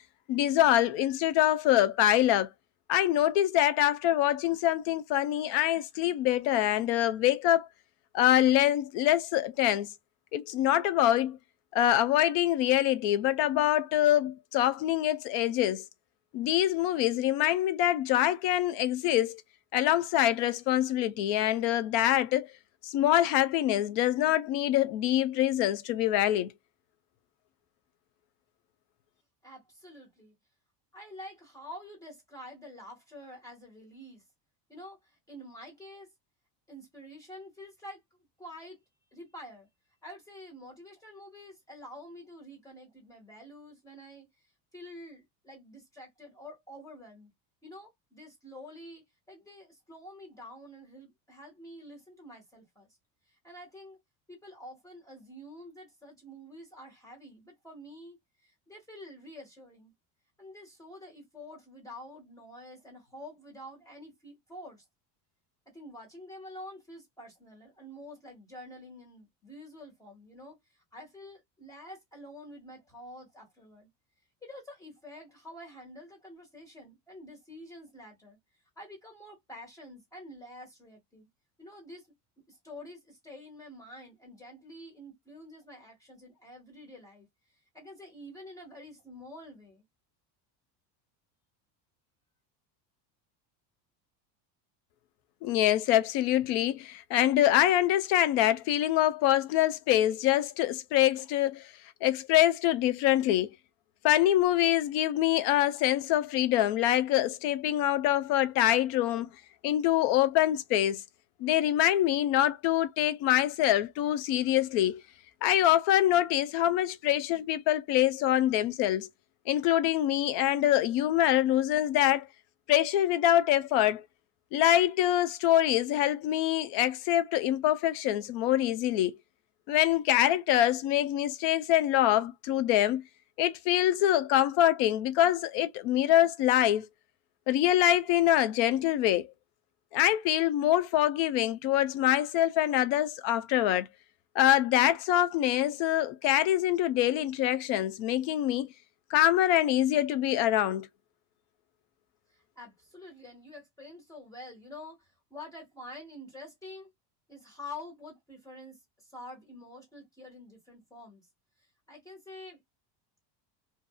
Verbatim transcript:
dissolve instead of uh, pile up. I noticed that after watching something funny, I sleep better and uh, wake up uh, less, less tense. It's not about uh, avoiding reality, but about uh, softening its edges. These movies remind me that joy can exist alongside responsibility and uh, that small happiness does not need deep reasons to be valid. Absolutely. I like how you describe the laughter as a release. You know, in my case, inspiration feels like quite repair. I would say motivational movies allow me to reconnect with my values when I feel like distracted or overwhelmed. You know, they slowly, like they slow me down and help, help me listen to myself first. And I think people often assume that such movies are heavy, but for me, they feel reassuring and they show the effort without noise and hope without any fe- force. I think watching them alone feels personal and almost like journaling in visual form, you know. I feel less alone with my thoughts afterward. It also affects how I handle the conversation and decisions later. I become more patient and less reactive. You know, these stories stay in my mind and gently influences my actions in everyday life. I can say even in a very small way. Yes, absolutely. And uh, I understand that feeling of personal space just expressed, expressed differently. Funny movies give me a sense of freedom, like uh, stepping out of a tight room into open space. They remind me not to take myself too seriously. I often notice how much pressure people place on themselves, including me, and uh, humor loosens that pressure without effort. Light uh, stories help me accept imperfections more easily. When characters make mistakes and laugh through them, it feels uh, comforting because it mirrors life, real life in a gentle way. I feel more forgiving towards myself and others afterward. Uh, that softness uh, carries into daily interactions, making me calmer and easier to be around. Absolutely, and you explained so well. You know, what I find interesting is how both preference serve emotional care in different forms. I can say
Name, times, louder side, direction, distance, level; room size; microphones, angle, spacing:
voice 1, 0.3-2.5 2.9-7.7 8.1-9.9 10.3-11.4 11.7-15.8 16.3-19.4 19.7-22.5 22.8-26.5 95.4-101.7 102.0-103.5 104.0-109.3 109.6-111.0 111.4-115.0 115.4-119.1 119.5-122.3 122.7-124.0 124.5-129.2 129.7-133.0 133.4-136.9 137.5-139.3 139.9-143.9 144.4-148.7 149.1-150.9, left 13 dB, 60° left, 0.6 m, -25 dB
voice 2, 29.4-30.3 30.9-34.2 34.7-36.1 36.7-38.8 39.1-39.7 40.0-44.5 44.7-47.3 47.6-52.9 53.3-54.0 54.3-59.9 60.4-64.8 65.6-73.9 74.4-78.4 78.8-81.3 81.6-82.1 82.5-87.3 87.7-89.8 152.3-156.9 157.3-161.3 161.6-162.6, left 1 dB, 5° left, 1.4 m, -48 dB
2.6 x 2.5 x 2.2 m
cardioid pair, 145°, 47 cm